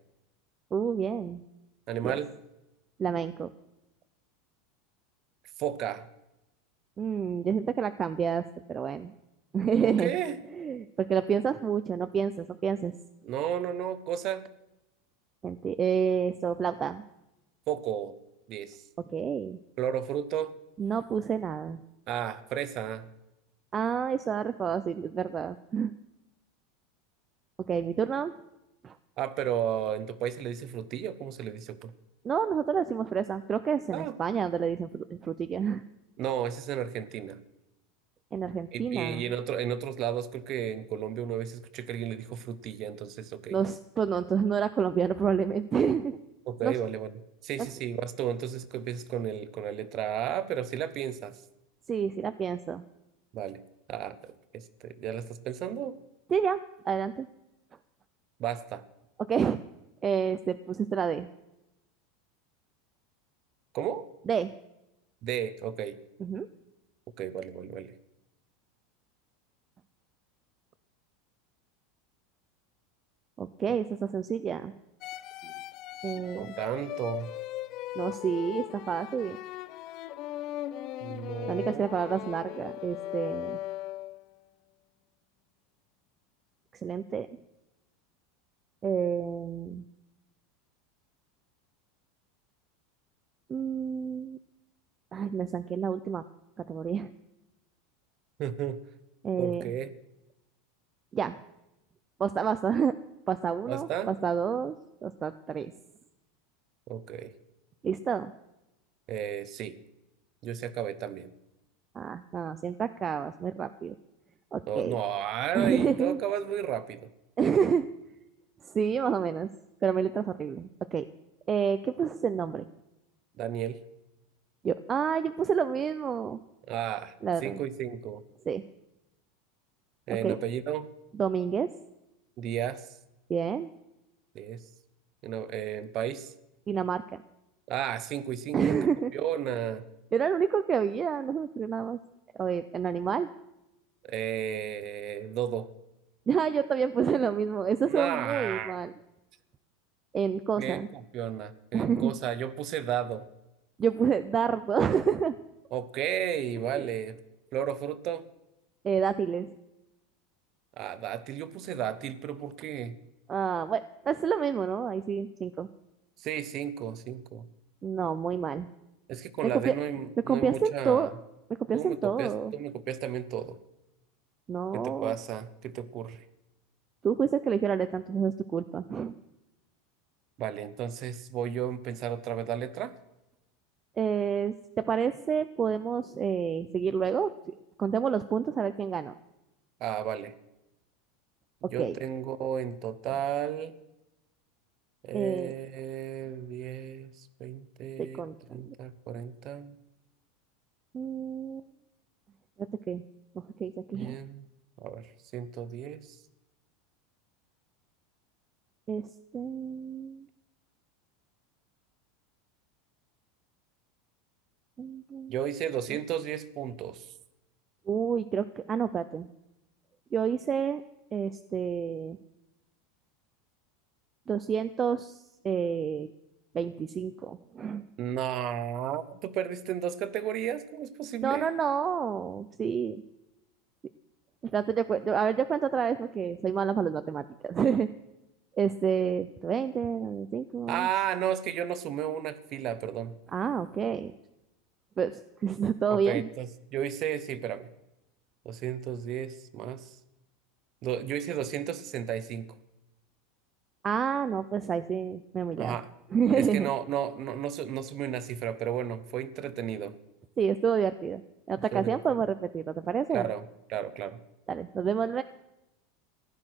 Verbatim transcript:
Uh, bien. Animal, Yes. Flamenco. foca. Mm, yo siento que la cambiaste, pero bueno. ¿Cómo qué? Porque lo piensas mucho, no pienses, no pienses. No, no, no, cosa, Enti- Eso, flauta. foco. Diez. Ok. Flor o fruto. No puse nada. Ah, fresa. Ah, eso era re fácil, es verdad. Ok, mi turno. Ah, pero en tu país se le dice frutilla, ¿cómo se le dice, pues? No, nosotros le decimos fresa. Creo que es en Ah, España donde le dicen fru- frutilla. no, ese es en Argentina. En Y, y- y en Argentina. otro, en otros lados, creo que en Colombia una vez escuché que alguien le dijo frutilla, entonces, ok. No, s- pues no, entonces no era colombiano probablemente. Ok, No sé, vale, vale. Sí, no sí, sé. sí, vas tú. Entonces que empiezas con el, con la letra A, pero si la piensas. Sí, sí la pienso. Vale. Ah, este, ¿ya la estás pensando? Sí, ya, adelante. Basta. Ok. Este, pusiste la D. ¿Cómo? D. D, ok. Ujú. Ok, vale, vale, vale. Ok, esa está sencilla. No Eh, tanto. no, sí, está fácil. La única es que la No. palabra es larga. Este, excelente. Eh, mm, ay, me estanqué en la última categoría. ¿Por Eh, qué? ya, basta, basta. Basta uno, ¿Basta? basta dos, basta tres. Ok. ¿Listo? Eh, sí. Yo sí acabé también. Ah, no, siempre acabas muy rápido. Ok. No, no, ay, tú acabas muy rápido. Sí, más o menos. Pero mi letra es horrible. Ok. Eh, ¿qué pusiste el nombre? Daniel. Yo. Ah, yo puse lo mismo. Ah, cinco Claro. y cinco. Sí. Ok. En apellido, Domínguez. Díaz. Bien. Diez. En, en país. Dinamarca. Ah, cinco y cinco, qué copiona. Era el único que había. No se me ocurrió nada más. Oye, en animal. Eh, Dodo. Ah, yo también puse lo mismo. Esos son muy Ah, mal. En cosa. qué copiona. En cosa, yo puse dado. Yo puse dardo. Ok, vale. Flor o fruto. Eh, dátiles. Ah, dátil, yo puse dátil, pero ¿por qué? Ah, bueno, es lo mismo, ¿no? Ahí sí, cinco. Sí, cinco, cinco. No, muy mal. Es que con Me la D no hay, copia, me no hay copiaste en mucha. todo. Me Tú copiaste en me copias, tú me todo. copias también todo. ¿Qué te No, pasa? ¿Qué te ocurre? tú fuiste el que eligió la letra, entonces es tu culpa. Vale, entonces voy yo a empezar otra vez la letra. Eh, si ¿te parece? Podemos eh, seguir luego. Sí, contemos los puntos a ver quién ganó. Ah, vale. Ok. Yo tengo en total Eh, eh, diez, estoy veinte, contando. treinta, cuarenta, Mm, espérate que no sé qué dice aquí. cien, a ver, ciento diez, Este. yo hice doscientos diez puntos. Uy, creo que. Ah, no, espérate. Yo hice este doscientos veinticinco. No, tú perdiste en dos categorías, ¿cómo es No, no, posible? no. Sí. Espérate, yo cue- yo- a ver, yo cuento otra vez porque soy mala para las matemáticas. Este, veinte, veinticinco. Ah, no, es que yo no sumé una fila, perdón. Ah, ok. Pues, todo Ok, bien. entonces yo hice, sí, espérame, doscientos diez más, do- yo hice doscientos sesenta y cinco. Ah, no, pues ahí sí me humillaste. Ajá, es que no, no, no, no, su- no sumé una cifra, pero bueno, fue entretenido. Sí, estuvo divertido. En otra Estuvo ocasión podemos divertido. repetirlo, ¿te parece? Claro, claro, claro. Dale, nos vemos luego.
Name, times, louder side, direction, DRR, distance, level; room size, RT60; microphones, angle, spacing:
voice 1, 0.7-1.4 2.0-2.2 3.0-3.5 7.0-9.1 9.5-10.2 10.6-12.9 15.4-17.0 19.1-19.6 20.8-21.8 23.7-25.9 27.7-28.3 28.8-29.0 32.2-35.8 38.3-39.2 43.5-46.2 46.6-46.7 51.9-52.8 56.3-56.6 56.8-57.3 59.3-59.6 60.0-61.3 64.3-64.5 66.2-66.5 73.4-74.7 76.0-76.5 78.0-79.4 81.5-83.6 86.8-87.3 88.8-89.8 93.5-94.4 95.1-96.2 96.7-97.1 99.2-99.7 101.1-101.4 102.2-102.9 103.3-104.7 105.0-105.7 107.8-108.3 112.0-113.9 114.5-115.0 115.5-116.2 117.4-117.9 118.6-119.5 119.8-121.0 121.5-122.6 124.6-126.4 127.2-127.6 128.5-128.6 130.1-130.4 131.2-131.7 133.3-133.7 136.7-137.2 138.5-139.1 140.1-142.0 142.4-143.3 146.3-148.9 150.1-150.9 151.7-152.1 153.8-155.4 156.7-156.8 158.8-159.5 163.3-165.7 167.8-168.7 169.5-169.7 170.3-171.1 171.7-172.5 174.5-175.1 177.0-179.2 184.0-184.5 184.8-187.3 187.8-189.1 191.8-191.9 195.1-195.5 198.0-198.3 198.6-198.7 200.9-201.7 202.9-203.0 203.6-204.2 208.9-209.1 209.3-210.3 214.8-215.4 217.9-219.3 220.1-220.8 221.1-222.2 224.3-226.1 226.5-227.8 231.2-233.0 234.4-237.9 238.6-240.9 243.3-244.1 245.0-246.3 253.8-255.8 256.1-256.7 260.4-261.2 261.5-263.3 264.5-265.2, right 7 dB, 20° right, 12 dB, 0.4 m, -29 dB
voice 2, 1.9-2.3 5.6-6.1 9.8-10.4 13.2-14.5 17.7-18.1 18.5-18.8 19.8-20.5 22.1-23.1 29.2-31.9 33.9-34.2 36.2-37.4 38.7-43.6 46.5-47.2 47.4-51.4 53.3-53.6 53.9-56.0 58.4-58.8 63.7-64.1 65.2-66.0 67.2-67.9 75.4-75.5 76.2-77.3 81.0-81.9 98.4-98.8 99.4-99.9 103.7-104.1 106.9-107.3 109.1-109.8 110.4-111.3 114.7-117.1 123.4-123.8 126.7-127.1 127.4-128.2 130.1-130.9 132.4-132.9 134.3-134.6 135.2-136.3 137.7-138.8 139.1-139.8 144.0-145.7 147.9-148.8 150.6-153.3 155.7-157.2 157.5-158.2 160.8-163.0 166.2-167.5 169.1-171.1 171.7-173.6 174.7-176.2 180.4-182.9 189.8-190.3 191.7-193.7 195.0-197.1 197.4-198.2 198.5-199.7 203.9-204.5 204.8-205.1 205.3-206.1 215.3-217.1 228.0-231.5 240.7-243.1 245.9-247.7 248.4-249.9 250.8-252.5 255.6-255.9 256.3-260.0 261.7-262.0 263.1-264.2, right 10 dB, 35° right, 16 dB, 0.8 m, -33 dB
sound 1, 75.0-84.3, left 14 dB, 40° left, 0.5 m, -38 dB
15.0 x 11.0 x 6.2 m, 0.92 s
supercardioid pair, 160°, 0 cm